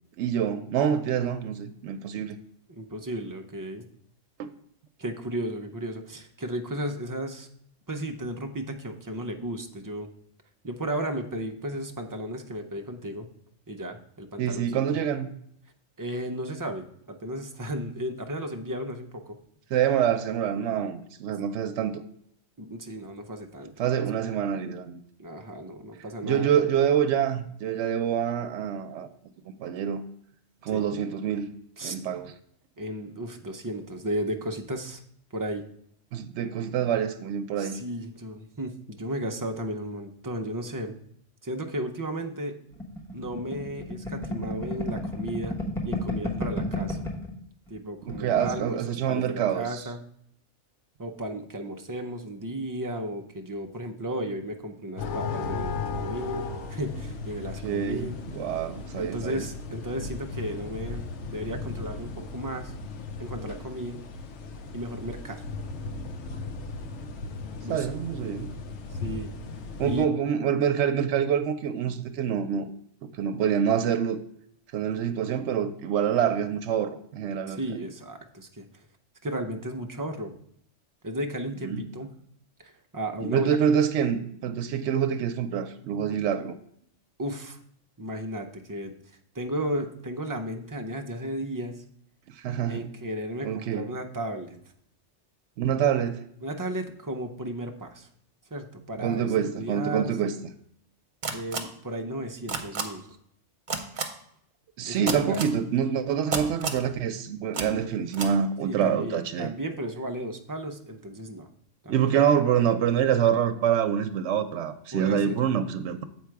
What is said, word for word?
Y yo, no, mentiras, no, no sé, no, imposible. Imposible, ok. Qué curioso, qué curioso. Qué rico esas, esas, pues sí, tener ropita que, que a uno le guste. Yo, yo por ahora me pedí pues esos pantalones que me pedí contigo y ya, el Sí, sí, ¿cuándo pantaloncito. llegan? Eh, no se sabe, apenas están, eh, apenas los enviaron hace un poco. Se debe demorar, se debe demorar, no, pues no fue hace tanto, Sí, no, no fue hace tanto, fue hace una entonces, semana literalmente. ajá, no, no pasa Yo, nada. yo, yo debo ya, yo ya debo a, a, a- a tu compañero como Sí, doscientos mil en pagos. en, uf, doscientos de, de cositas por ahí. Cosi- De cositas varias, como dicen por ahí. Sí, yo, yo me he gastado también un montón, yo no sé. Siento que últimamente no me he escatimado en la comida y en comida para la casa. Tipo, Que comer has, has has almuerzos hecho más para aquí en la mercados. casa, o para que almorcemos un día, o que yo, por ejemplo, hoy, hoy me compré unas papas de cinco mil y me las Ok, comí. wow, está bien, está bien. Entonces, entonces siento que no me debería controlar un poco más en cuanto a la comida y mejor mercar. Está ¿Vos? bien, está bien. Sí. Como, como, Y como mercar, mercar igual como que uno siente que no, no, que no podrían no hacerlo estando en esa situación, pero igual a la larga es mucho ahorro en general mercar. sí, exacto. Es que, es que realmente es mucho ahorro. Es dedicarle un Ujú. tiempito a, a Y una pero entonces, buena. pero entonces, ¿qué, pero entonces, ¿qué, qué lujo te quieres comprar? Lujo así largo. Uf, imagínate que tengo, tengo la mente dañada desde hace días en quererme Ok, comprar una tablet. una tablet. Una tablet como primer paso, ¿cierto? Para ¿Cuánto te cuesta? ¿Cuánto, estudiar, cuánto te cuesta? sí. Eh, por ahí novecientos mil. Eso Sí, me tampoquito. gasta. No, no, no te no te vas a comprar la que es bu- grande, finísima, ultra, ultra Y H D. también, pero eso vale dos palos, entonces no, ¿Y por también qué no? quiero. Pero no, pero no irás a ahorrar para una y después la otra. Si Por vas a eso ir por yo, una, pues bien.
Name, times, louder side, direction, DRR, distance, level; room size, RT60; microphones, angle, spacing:
voice 1, 0.2-2.4 4.4-4.5 14.4-15.3 19.7-22.0 23.8-25.0 26.2-29.1 29.6-30.0 30.6-31.5 31.8-32.3 36.1-37.8 48.1-49.8 57.6-59.4 67.7-68.5 69.8-72.7 73.0-74.2 74.7-77.6 81.6-81.8 83.2-86.5 92.3-92.9 93.4-93.9 95.6-96.2 99.0-100.3 104.8-109.5 111.9-116.0, right 8 dB, 75° right, 7 dB, 0.8 m, -26 dB
voice 2, 2.7-3.8 5.0-7.5 7.9-10.1 10.6-13.3 13.7-15.0 16.0-19.4 22.6-23.7 25.2-26.5 30.7-30.8 31.8-32.0 32.8-35.0 35.3-35.6 37.6-41.0 41.4-42.6 43.1-47.0 47.7-50.0 51.0-58.2 59.0-62.7 63.2-64.1 64.7-65.4 67.6-67.9 68.9-69.3 69.8-70.1 77.5-78.7 79.2-80.3 81.0-82.1 82.6-83.6 87.2-87.6 88.0-88.9 89.3-91.8 92.7-94.6 96.4-98.1 98.5-100.3 101.3-103.2 104.9-105.4 108.6-111.5 111.8-112.0 114.9-115.4, right 1 dB, 30° right, 3 dB, 0.4 m, -34 dB
sound 1, 42.8-47.3 47.7-47.8 48.0-48.6, left 1 dB, ahead, 1.0 m, -32 dB
sound 2, 55.0-70.0, left 4 dB, 75° left, 1.0 m, -36 dB
sound 3, 101.2-101.6 102.5-102.8 103.7-104.0 105.1-105.5 106.3-106.8 107.5-107.6 108.1-108.3, right 4 dB, 45° right, 0.8 m, -29 dB
7.5 x 4.6 x 4.6 m, 0.68 s
omnidirectional pair, 1.2 m